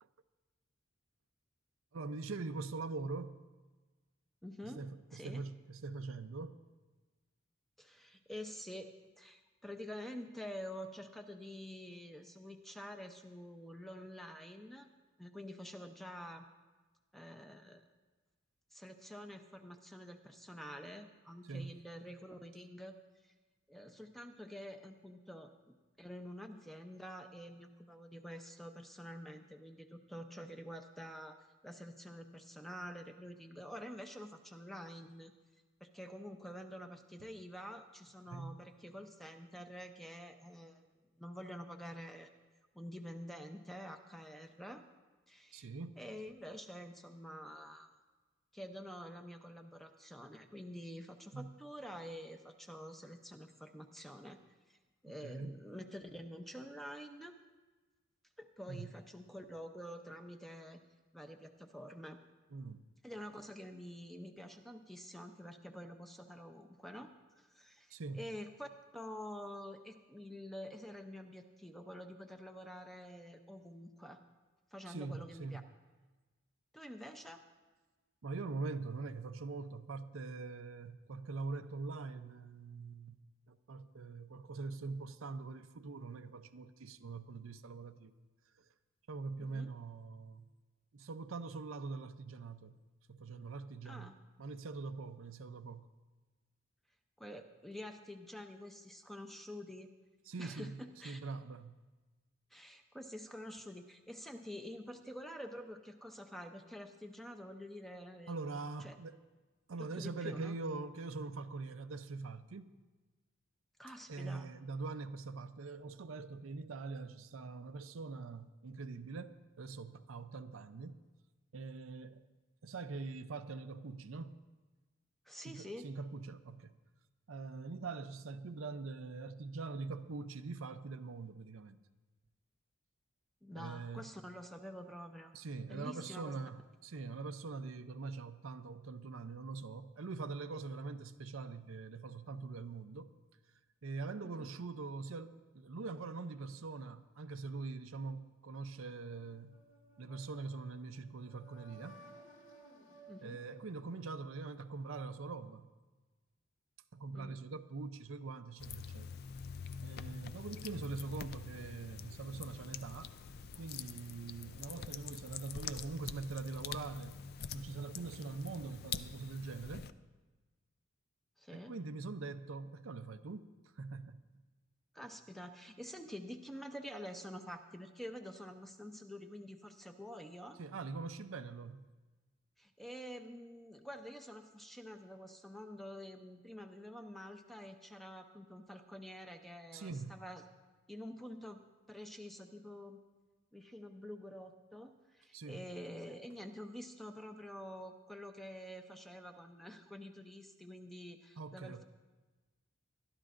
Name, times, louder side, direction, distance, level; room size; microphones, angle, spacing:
voice 1, 1.9-3.4 4.6-6.6 21.4-21.8 38.3-38.7 45.5-46.0 51.3-51.5 55.2-55.5 58.7-58.9 62.5-62.9 67.9-68.3 74.9-75.7 78.2-83.2 83.5-88.1 88.6-88.7 89.1-90.5 90.9-92.8 93.1-95.9 100.3-101.8 108.3-109.2 109.7-112.7 114.1-121.0 121.5-122.2 122.6-124.4 125.4-126.7 127.3-131.8 133.5-134.1 135.3-143.1 143.8-149.6 150.0-152.0 153.2-155.7 156.9-159.2 159.8-163.1 163.4-167.2 167.5-169.9 171.5-173.5 173.7-174.2 180.6-181.9 189.7-190.2 195.3-195.6 201.4-201.8, right 4 dB, 90° right, 0.6 m, -43 dB
voice 2, 4.4-4.8 5.1-5.4 7.8-14.9 15.2-16.4 17.1-17.8 18.7-23.3 23.7-31.4 31.6-35.3 35.8-40.8 41.2-42.3 42.7-44.8 45.3-45.7 46.0-47.9 48.5-54.4 54.7-54.8 55.0-57.3 58.4-60.8 61.1-62.2 63.0-68.7 68.9-74.2 74.7-75.6 76.7-77.4 89.4-89.7 93.8-94.1 97.2-99.9 100.4-101.2 102.5-108.4 108.8-108.9 110.0-110.5 113.8-114.5 125.3-125.9 133.4-135.3 135.7-136.3 144.2-144.5 153.1-153.4 157.1-157.4 171.4-171.7 174.9-180.6 182.6-190.4 190.9-191.6 191.9-193.0 193.5-201.8, equal, ahead, 0.6 m, -48 dB
sound 1, 148.7-154.5, right 2 dB, 65° left, 2.2 m, -60 dB
sound 2, 158.6-169.9, left 7 dB, 50° left, 0.4 m, -46 dB
21.5 x 12.0 x 2.5 m
head